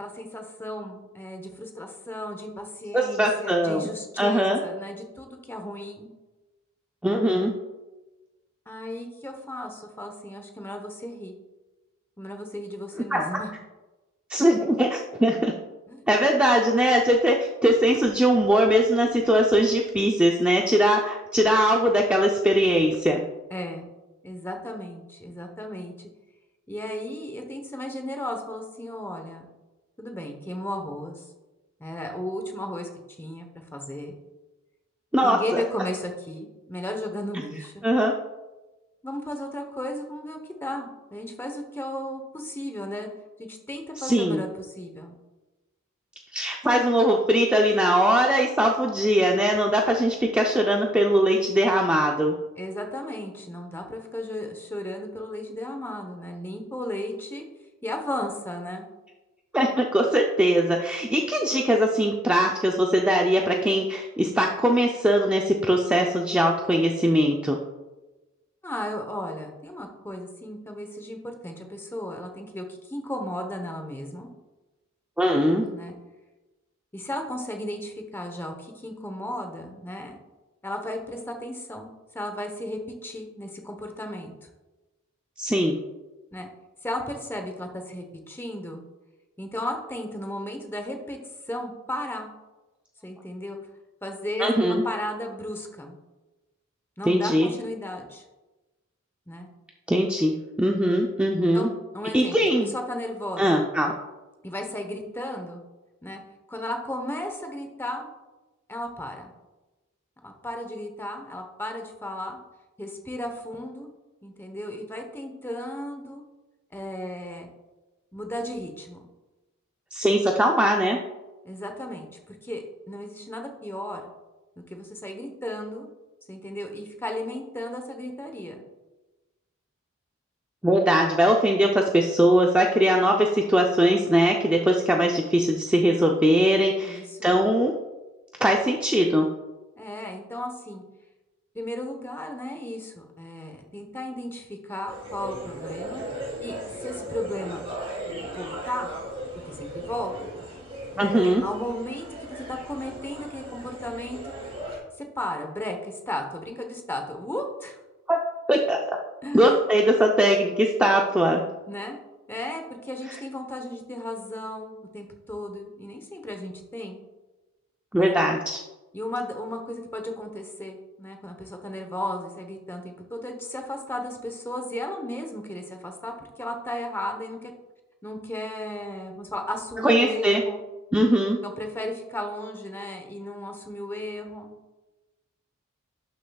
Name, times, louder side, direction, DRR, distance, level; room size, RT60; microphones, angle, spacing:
voice 1, 0.0-6.1 8.7-11.3 12.2-13.5 15.9-16.0 23.5-23.9 24.2-26.1 26.7-29.5 30.0-31.2 31.8-34.1 35.2-37.8 39.0-43.1 43.4-44.5 44.8-45.1 52.6-57.4 57.8-58.9 68.6-74.3 75.7-75.9 76.9-80.2 80.6-81.9 82.1-84.3 86.3-86.5 86.8-88.8 89.4-91.2 91.5-92.3 93.0-93.6 94.0-95.9 97.0-98.2 99.3-99.5 101.5-103.7 104.4-105.6 106.0-106.2 106.5-108.1 108.7-109.3 110.2-112.4 112.8-113.9 114.2-116.2 116.7-117.5 118.1-119.0 121.4-124.0 124.7-125.9 126.3-128.6 136.8-137.3 139.8-140.8 141.5-146.0 146.4-147.6 148.3-148.9 149.5-150.1 150.9-154.4 155.2-157.8 159.2-159.6 161.7-162.0 162.3-167.0 167.9-168.2 168.9-177.5 178.0-180.6 181.4-184.5, left 1 dB, 10° left, 4 dB, 0.9 m, -35 dB
voice 2, 2.9-3.9 4.2-4.6 7.0-7.6 13.1-13.2 14.3-15.5 16.1-23.2 35.1-35.6 37.8-38.1 44.0-44.4 46.3-52.3 59.5-67.6 75.2-75.7 85.4-85.8 94.4-94.8 97.1-97.5 99.9-101.7 102.1-102.7 103.4-104.0 119.9-121.0 130.6-137.7 138.4-139.3 151.0-151.4 158.1-158.2 158.5-159.0 159.3-161.4 163.1-163.2 167.9-168.6 179.8-180.4 180.9-181.4, equal, 5° right, 0 dB, 0.5 m, -21 dB
village crickets pigeon birds distant voices Uganda, 144.9-154.8, right 1 dB, 30° right, 2.6 m, -37 dB
11.5 x 6.8 x 2.3 m, 1.1 s
head